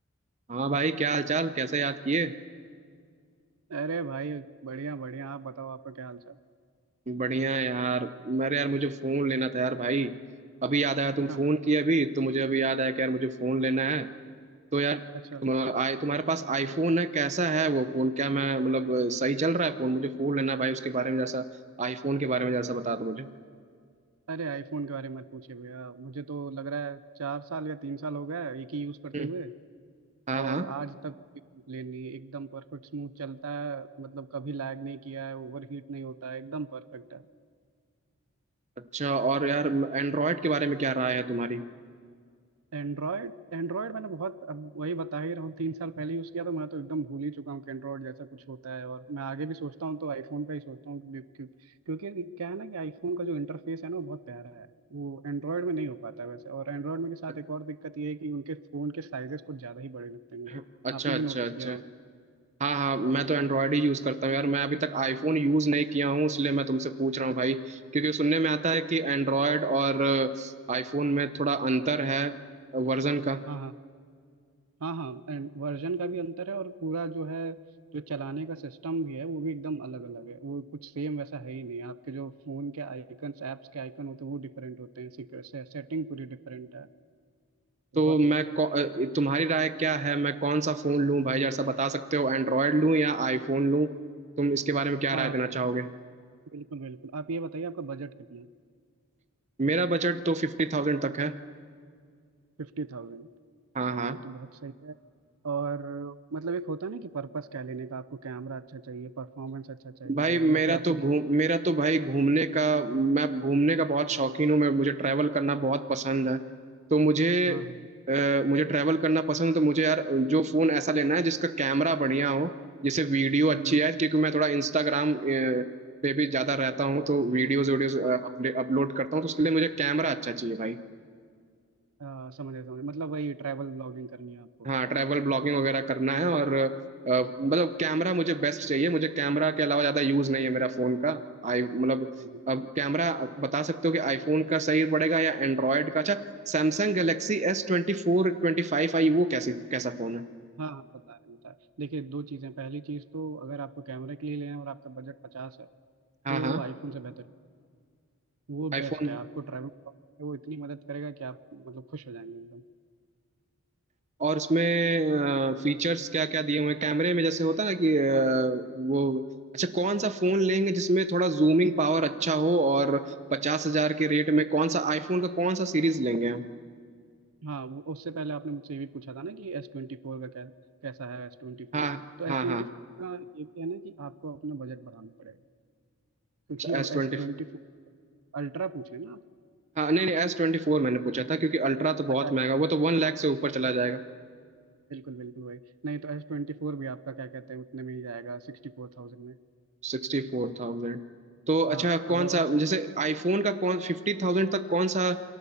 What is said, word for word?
हाँ भाई, क्या हाल चाल? कैसे याद किए? अरे भाई, बढ़िया बढ़िया। आप बताओ, आपका क्या हाल चाल। बढ़िया है यार। मेरे यार मुझे फोन लेना था यार भाई। अभी याद आया, तुम अच्छा। फोन किए अभी तो मुझे अभी याद आया कि यार मुझे फोन लेना है। तो यार अच्छा। तुम आए तुम्हारे पास आईफोन है? कैसा है वो फोन? क्या मैं मतलब सही चल रहा है फोन? मुझे फोन लेना है भाई, उसके बारे में जैसा, आईफोन के बारे में जैसा बता दो मुझे। अरे आईफोन के बारे में मत पूछिए भैया, मुझे तो लग रहा है चार साल या तीन साल हो गया है एक ही यूज़ करते हम्म। हुए। हाँ हाँ। और आज तक कोई कंप्लेन नहीं है, एकदम परफेक्ट स्मूथ चलता है। मतलब कभी लैग नहीं किया है, ओवर हीट नहीं होता है, एकदम परफेक्ट है। अच्छा, और यार एंड्रॉयड के बारे में क्या राय है तुम्हारी? एंड्रॉयड एंड्रॉयड मैंने बहुत, अब वही बता ही रहा हूँ, तीन साल पहले यूज़ किया तो मैं तो एकदम भूल ही चुका हूँ कि एंड्रॉयड जैसा कुछ होता है। और मैं आगे भी सोचता हूँ तो आईफोन का ही सोचता हूँ, क्यों, क्यों, क्योंकि क्या है ना कि आईफोन का जो इंटरफेस है ना वो बहुत प्यारा है, वो एंड्रॉयड में नहीं हो पाता है वैसे। और एंड्रॉयड में के साथ एक और दिक्कत ये है कि उनके फ़ोन के साइजेस कुछ ज़्यादा ही बड़े लगते हैं मुझे। अच्छा आपने भी अच्छा नोटिस किया अच्छा। होगा। हाँ हाँ, मैं तो एंड्रॉयड ही यूज करता हूँ यार। मैं अभी तक आईफोन यूज नहीं किया हूँ, इसलिए मैं तुमसे पूछ रहा हूँ भाई। क्योंकि सुनने में आता है कि एंड्रॉयड और आईफोन में थोड़ा अंतर है वर्जन का। हाँ हाँ। हाँ हाँ, वर्जन का भी अंतर है, और पूरा जो है, जो चलाने का सिस्टम भी है वो भी एकदम अलग अलग है। वो कुछ सेम वैसा है ही नहीं। आपके जो फ़ोन के आइकन्स, ऐप्स के आइकन होते हैं वो डिफरेंट होते हैं, से, सेटिंग पूरी डिफरेंट है। तो बहुत। मैं कौ- तुम्हारी राय क्या है? मैं कौन सा फोन लूँ भाई? जैसा बता सकते हो, एंड्रॉयड लूँ या आईफोन लूँ? तुम इसके बारे में क्या राय हाँ, देना चाहोगे? बिल्कुल बिल्कुल। आप ये बताइए, आपका बजट कितना है। मेरा बजट तो फिफ्टी थाउजेंड तक है। Fifty thousand. हाँ हाँ। ये तो बहुत सही है। और मतलब एक होता है ना कि पर्पस क्या लेने का, आपको कैमरा अच्छा चाहिए, परफॉर्मेंस अच्छा चाहिए, भाई या फिर मेरा तो आपको गेम। घूम मेरा तो भाई घूमने का, मैं घूमने का बहुत शौकीन हूँ। मैं मुझे ट्रैवल करना बहुत पसंद है। तो मुझे हाँ हाँ। अ, मुझे ट्रैवल करना पसंद है, तो मुझे यार जो फ़ोन ऐसा लेना है जिसका कैमरा बढ़िया हो, जिसे वीडियो अच्छी हम्म। है। क्योंकि मैं थोड़ा इंस्टाग्राम पे भी ज़्यादा रहता हूँ, तो वीडियोज वीडियोज अपलोड करता हूँ, तो उसके लिए मुझे कैमरा अच्छा चाहिए भाई। आ, समझ गया समझ गया। मतलब वही ट्रैवल ब्लॉगिंग करनी है आपको। हाँ, ट्रैवल ब्लॉगिंग वगैरह करना है। और अ, मतलब कैमरा मुझे बेस्ट चाहिए। मुझे कैमरा के अलावा ज़्यादा यूज़ नहीं है मेरा फ़ोन का। आई मतलब, हम्म। अब कैमरा बता सकते हो कि आईफोन का सही पड़ेगा या एंड्रॉयड का? अच्छा, Samsung Galaxy S twenty four twenty five आई, वो कैसे कैसा फ़ोन है? हाँ हाँ, बता रहे बता रहे देखिए, दो चीज़ें। पहली चीज़ तो अगर आपको कैमरे के लिए लेना है और आपका बजट पचास है, हाँ तो हाँ। आईफोन से बेहतर। वो बेस्ट आईफोन। है, आपको ट्रैवल में वो इतनी मदद करेगा कि आप मतलब खुश हो जाएंगे एकदम। और उसमें फीचर्स क्या क्या दिए हुए हैं कैमरे में? जैसे होता है ना कि अ, वो, अच्छा कौन सा फोन लेंगे जिसमें थोड़ा जूमिंग पावर अच्छा हो? और पचास हजार के रेट में कौन सा आईफोन का कौन सा सीरीज लेंगे हम? हाँ, वो उससे पहले आपने मुझसे ये भी पूछा था ना कि एस ट्वेंटी फोर का क्या, कैसा है एस ट्वेंटी फोर। हाँ तो एस हाँ हाँ। ट्वेंटी फोर का ये भी है ना कि आपको अपना बजट बढ़ाना पड़ेगा, क्योंकि अच्छा, S S twenty twenty four ultra पूछे ना आप। हाँ नहीं नहीं, एस ट्वेंटी फोर मैंने पूछा था, क्योंकि अल्ट्रा तो बहुत अच्छा। महंगा, वो तो वन लाख से ऊपर चला जाएगा। बिल्कुल बिल्कुल भाई। नहीं तो एस ट्वेंटी फोर भी आपका क्या कहते हैं उतने में ही जाएगा, सिक्सटी फोर थाउजेंड में। Sixty four thousand. तो हाँ, अच्छा, कौन अगर सा, आप। जैसे आईफोन का कौन फिफ्टी थाउजेंड तक कौन सा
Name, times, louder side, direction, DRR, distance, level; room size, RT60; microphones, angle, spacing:
voice 1, 0.5-2.3 7.1-10.1 10.6-14.1 14.7-15.0 15.4-21.5 21.8-23.3 29.1-29.3 30.3-30.7 38.8-41.6 60.5-61.8 62.6-67.6 67.9-72.4 72.7-73.4 88.0-93.9 94.4-95.9 99.6-101.3 103.7-104.2 110.0-116.4 116.9-117.6 118.1-122.5 122.8-125.7 126.0-130.8 134.6-136.8 137.0-142.1 142.5-150.2 156.2-156.6 158.7-159.2 164.2-169.3 169.5-176.4 181.7-182.0 182.3-182.6 186.6-187.2 189.8-194.0 199.8-201.0 201.5-205.2, right 3 dB, 30° right, 11 dB, 0.8 m, -26 dB
voice 2, 3.7-6.4 11.3-11.5 15.1-15.4 21.2-21.3 24.3-29.5 30.3-31.2 31.5-37.2 42.7-60.6 60.9-61.8 73.5-73.7 74.8-77.6 77.9-86.9 87.9-88.5 95.1-95.4 96.5-98.5 102.6-103.3 103.9-104.9 105.4-111.0 117.5-117.9 123.5-123.8 128.0-128.1 132.0-134.7 142.2-142.3 150.6-155.7 156.3-157.3 158.5-159.9 160.2-162.6 168.1-168.3 174.3-174.5 177.4-180.5 180.8-181.9 182.2-182.7 183.0-185.4 186.5-187.5 188.3-189.2 192.2-192.3 194.9-199.4 201.7-202.8, right 4 dB, 80° right, 16 dB, 0.6 m, -36 dB
28.0 x 23.0 x 7.2 m, 2.1 s
head